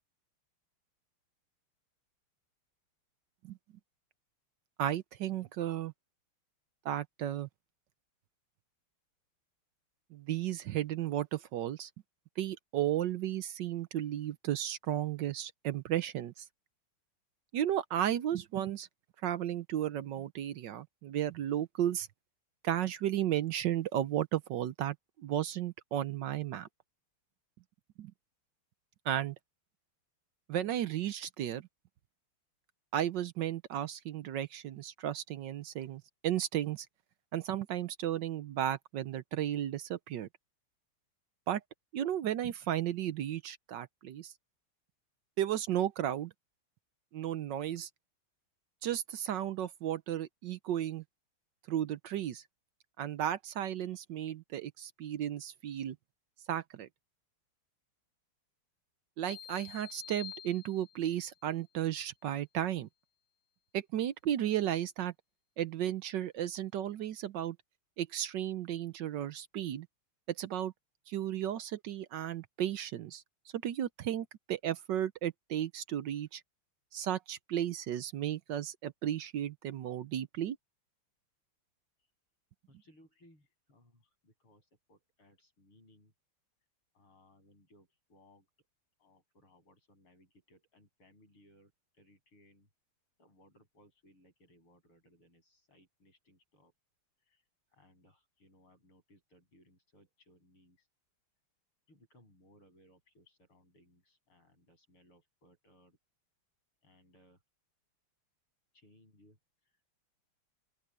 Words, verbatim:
I think uh, that uh, these hidden waterfalls, they always seem to leave the strongest impressions. You know, I was once traveling to a remote area where locals casually mentioned a waterfall that wasn't on my map. And when I reached there, I was meant asking directions, trusting instincts, instincts, and sometimes turning back when the trail disappeared. But you know, when I finally reached that place, there was no crowd, no noise, just the sound of water echoing through the trees. And that silence made the experience feel sacred, like I had stepped into a place untouched by time. It made me realize that adventure isn't always about extreme danger or speed, it's about curiosity and patience. So, do you think the effort it takes to reach such places make us appreciate them more deeply? Absolutely, uh, because effort adds meaning. Uh, when you've walked uh, for hours or navigated unfamiliar terrain, the waterfalls feel like a reward rather than a sight nesting stop. And uh, you know, I've noticed that during such journeys, you become more aware of your surroundings and the smell of butter and uh, change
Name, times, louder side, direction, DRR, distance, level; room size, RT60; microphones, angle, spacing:
voice 1, 4.8-5.9 6.8-7.5 10.1-11.9 12.4-16.4 17.5-18.9 19.2-22.1 22.6-26.7 28.0-28.1 29.0-29.3 30.5-31.7 32.9-36.9 37.3-40.3 41.5-41.6 41.9-44.3 45.4-46.3 47.1-47.9 48.8-51.0 51.7-52.4 53.0-56.0 56.5-56.9 59.2-62.9 63.7-65.1 65.6-67.6 68.0-69.9 70.4-70.7 71.1-73.2 73.5-76.4 76.9-80.6, right 11 dB, 70° right, 1.2 m, -34 dB
sound 1, 59.3-61.2, left 9 dB, 20° left, 1.9 m, -48 dB
voice 2, 82.7-86.1 86.9-88.5 89.0-92.7 93.2-96.7 97.2-100.9 101.9-106.0 106.8-107.4 108.7-109.7, left 1 dB, 90° left, 8.9 m, -65 dB
open air
omnidirectional pair, 2.3 m